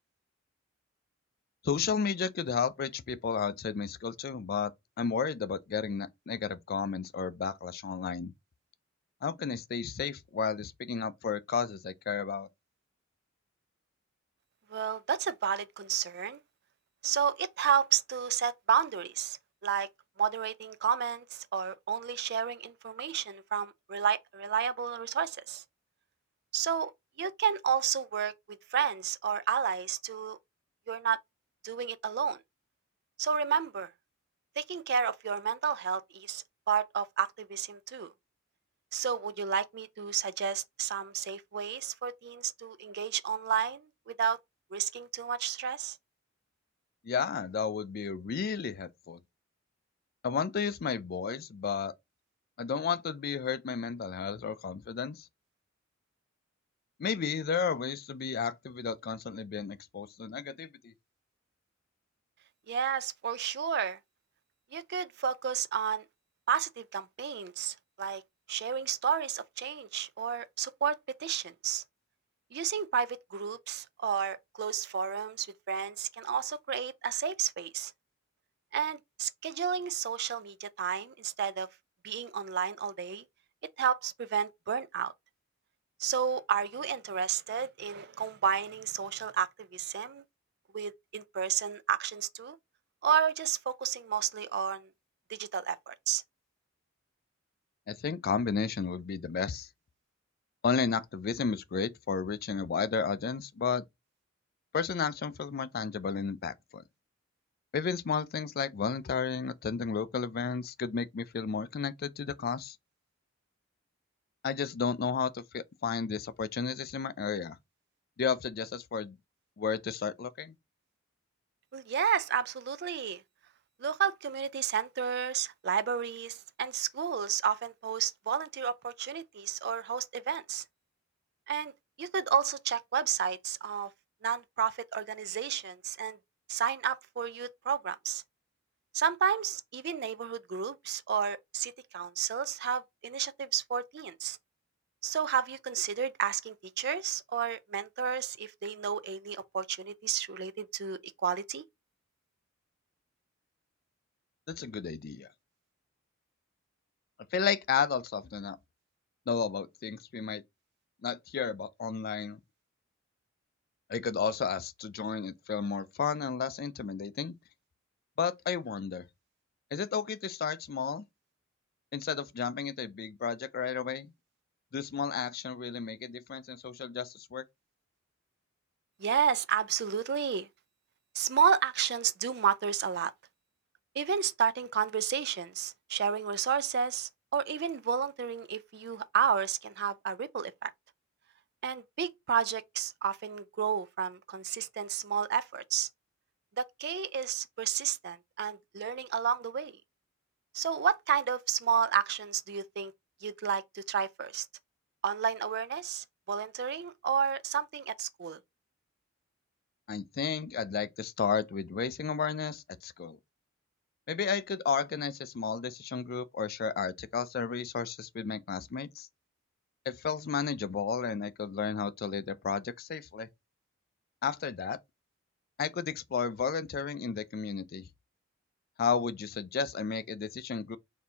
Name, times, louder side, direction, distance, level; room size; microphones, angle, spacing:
voice 1, 1.6-4.7 5.0-8.3 9.2-12.5 47.0-49.2 50.2-51.9 52.6-55.3 57.0-60.9 97.9-99.7 100.6-103.8 104.7-106.8 107.7-112.8 114.4-117.6 118.2-119.2 119.6-120.5 154.5-155.3 157.3-158.6 159.3-160.4 161.0-162.4 163.9-167.3 168.2-169.0 169.7-171.0 171.9-174.1 174.7-177.4 209.9-213.2 214.1-219.1 219.9-223.3 224.2-224.8 225.6-227.9 228.8-230.8, left 6 dB, 50° left, 0.4 m, -32 dB
voice 2, 14.7-16.4 17.0-19.4 19.6-19.9 20.2-25.6 26.5-26.9 27.2-28.3 28.7-30.4 30.9-31.2 31.6-32.4 33.2-33.9 34.6-38.1 38.9-44.4 44.7-46.0 62.7-64.0 64.7-66.0 66.5-68.2 68.5-71.8 72.5-77.9 78.7-81.7 82.0-83.2 83.8-85.1 86.0-90.2 90.7-92.6 93.0-94.9 95.3-96.2 121.7-123.2 123.8-130.6 131.5-131.7 132.0-133.9 134.2-136.2 136.5-138.2 138.9-144.4 145.0-151.6 179.0-180.5 181.1-183.1 184.0-190.7 191.6-195.9 196.6-199.8 200.5-202.9 203.2-204.5 205.0-208.4, right 7 dB, 55° right, 0.4 m, -31 dB
4.2 x 2.7 x 3.4 m
head